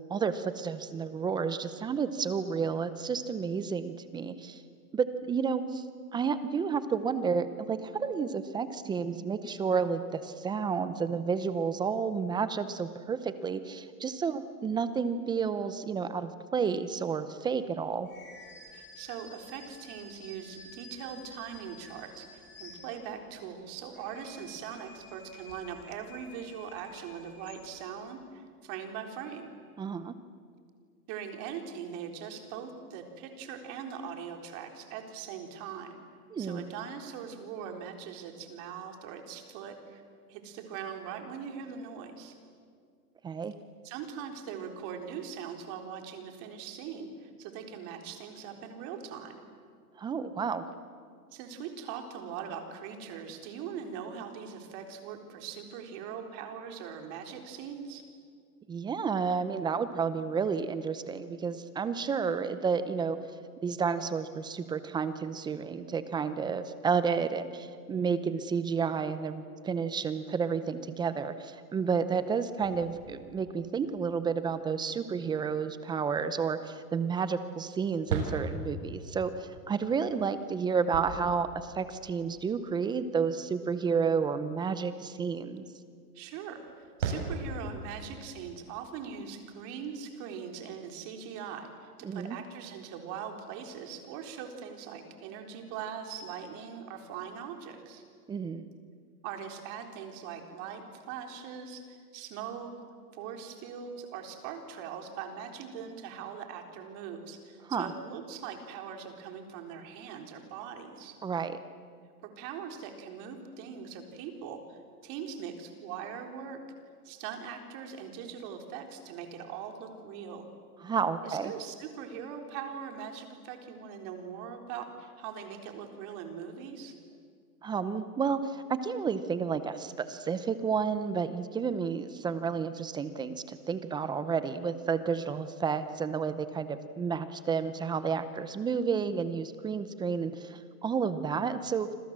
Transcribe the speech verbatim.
all their footsteps and the roars just sounded so real. It's just amazing to me. But, you know, I ha- do have to wonder, like, how do these effects teams make sure, like, the sounds and the visuals all match up so perfectly, just so nothing feels, you know, out of place or fake at all? So, effects teams use detailed timing charts and playback tools so artists and sound experts can line up every visual action with the right sound frame by frame. Uh huh. During editing, they adjust both the picture and the audio tracks at the same time. So, a dinosaur's roar matches its mouth or its foot hits the ground right when you hear the noise. Okay. Sometimes they record new sounds while watching the finished scene so they can match things up in real time. Oh, wow. Since we talked a lot about creatures, do you want to know how these effects work for superhero powers or magic scenes? Yeah, I mean, that would probably be really interesting because I'm sure that, you know, these dinosaurs were super time consuming to kind of edit and make in C G I and then finish and put everything together. But that does kind of make me think a little bit about those superheroes' powers or the magical scenes in certain movies. So I'd really like to hear about how effects teams do create those superhero or magic scenes. Sure. Superhero and magic scenes often use green screens and C G I to put Hmm. actors into wild places or show things like energy blasts, lightning, or flying objects. Hmm. Artists add things like light flashes, smoke, force fields, or spark trails by matching them to how the actor moves, so Huh. it looks like powers are coming from their hands or bodies. Right. For powers that can move things or people, teams mix wire work, stunt actors, and digital effects to make it all look real. Wow. Is there Okay. a superhero power or magic effect you want to know more about how they make it look real in movies? Um, well, I can't really think of like a specific one, but you've given me some really interesting things to think about already with the digital effects and the way they kind of match them to how the actor's moving and use green screen and all of that. So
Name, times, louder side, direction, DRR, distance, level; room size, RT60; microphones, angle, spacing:
voice 1, 0.1-4.6 4.9-5.8 6.1-18.1 29.8-30.1 36.3-36.6 43.2-43.5 50.0-50.6 58.7-63.2 63.6-85.7 92.0-92.4 98.3-98.6 107.7-107.9 111.2-111.6 120.8-121.5 127.6-141.9, right 6 dB, 10° right, 12 dB, 0.6 m, -31 dB
sound 1, 18.0-23.3 23.8-28.0, left 2 dB, 20° left, 7.1 m, -52 dB
voice 2, 18.7-29.5 31.1-36.0 36.4-40.0 40.3-42.4 43.8-49.4 51.3-58.0 86.1-98.0 99.2-102.7 103.1-111.2 112.2-116.6 117.0-120.5 121.2-127.0, right 7 dB, 40° right, 4 dB, 4.0 m, -41 dB
sound 2, 72.6-75.1 75.5-75.6 78.1-82.4 82.9-83.0 86.7-88.7, right 4 dB, 75° right, 8.0 m, -39 dB
29.5 x 26.0 x 7.5 m, 2.1 s
hypercardioid pair, 140°, 47 cm